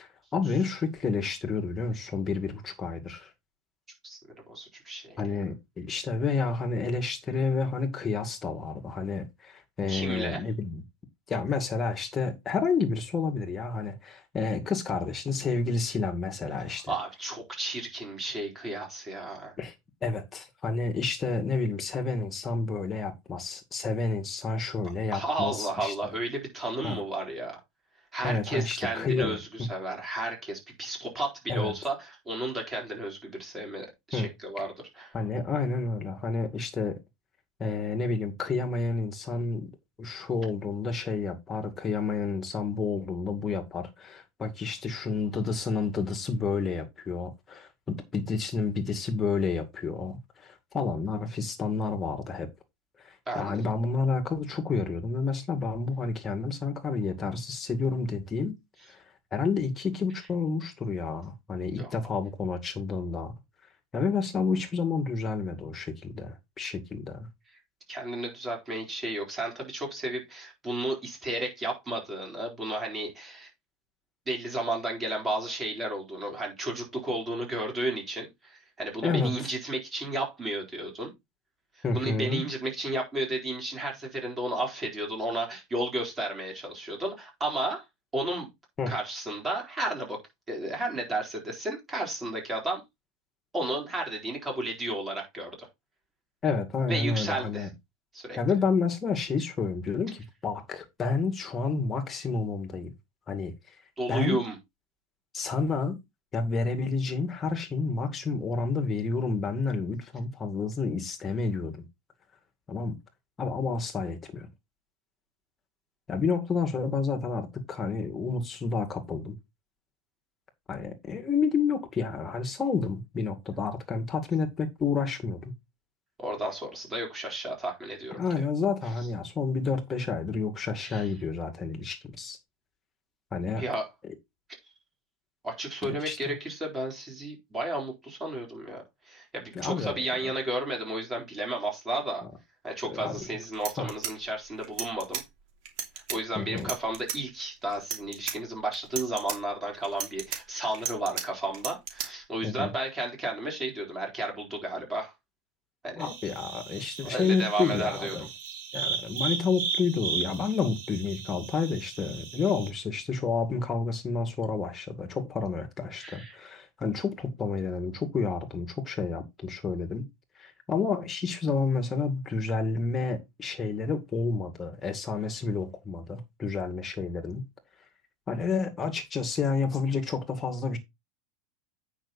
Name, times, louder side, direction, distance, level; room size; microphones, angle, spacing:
voice 1, 0.0-3.3 5.2-10.8 11.3-16.9 19.6-19.7 20.0-25.9 26.8-27.0 28.2-29.7 31.5-31.7 34.1-34.3 35.1-37.0 37.6-39.7 40.0-52.5 53.0-58.6 58.9-59.0 59.3-63.3 63.9-67.3 79.0-79.5 81.8-82.4 88.8-89.0 96.4-97.7 98.4-102.9 103.3-103.5 104.1-104.4 105.3-106.0 106.3-111.8 112.7-113.0 113.4-114.5 116.1-119.4 120.7-125.5 128.2-132.4 133.3-133.6 135.8-136.3 139.5-140.0 142.9-143.3 143.8-143.9 146.4-146.7 152.4-152.7 156.0-158.2 158.7-170.0 170.4-177.5 178.3-180.8, left 4 dB, 20° left, 2.1 m, -30 dB
voice 2, 4.5-5.2 9.9-10.4 16.9-19.5 25.1-27.6 28.1-34.7 34.9-35.1 53.3-53.5 61.8-62.0 67.9-73.5 74.3-81.1 81.8-87.8 88.1-88.5 88.9-90.2 90.5-92.8 93.5-95.7 96.9-97.7 98.1-98.4 104.0-104.6 126.2-128.2 130.8-131.1 133.6-133.9 135.4-142.2 142.6-145.2 146.1-155.1 155.8-156.1 157.0-158.1 166.0-166.4, right 1 dB, 15° right, 4.2 m, -33 dB
sound 1, 143.2-143.3 143.5-145.2 145.7-146.2 146.6-147.2 147.7-148.4 148.7-149.4 149.8-151.2 151.5-152.1, right 8 dB, 55° right, 2.8 m, -34 dB
sound 2, 156.0-162.7, right 6 dB, 75° right, 3.2 m, -35 dB
9.0 x 6.0 x 4.3 m
supercardioid pair, 155°, 0 cm